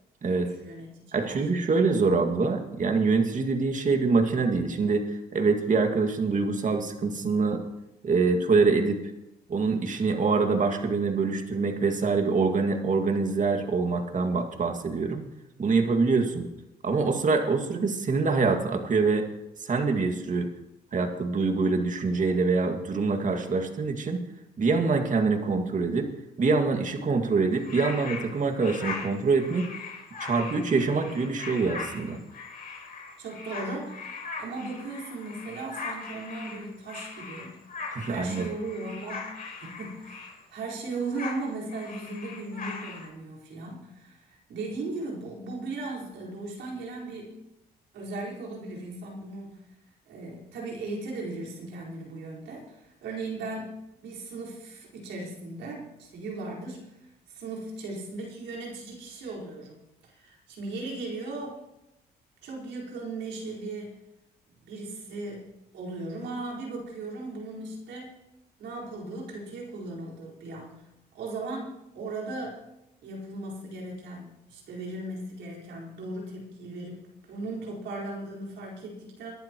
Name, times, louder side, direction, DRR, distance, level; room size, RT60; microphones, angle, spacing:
voice 1, 0.3-1.5 33.2-37.6 38.0-47.3 47.9-49.7 50.1-53.7 54.0-61.6 62.4-64.0 64.6-68.2 68.6-70.8 71.1-72.6 73.0-79.3, right 2 dB, 90° right, -3 dB, 4.6 m, -37 dB
voice 2, 1.1-7.6 8.0-9.1 9.5-15.2 15.6-16.5 16.8-19.3 19.6-20.5 20.9-24.2 24.6-26.1 26.4-29.7 30.2-32.2 37.9-38.5, right 4 dB, 45° right, 4 dB, 2.1 m, -25 dB
sound 1, 27.5-40.6 41.0-43.1, left 4 dB, 55° left, 4.6 m, -40 dB
23.0 x 11.5 x 3.1 m, 0.91 s
cardioid pair, 85°, 18 cm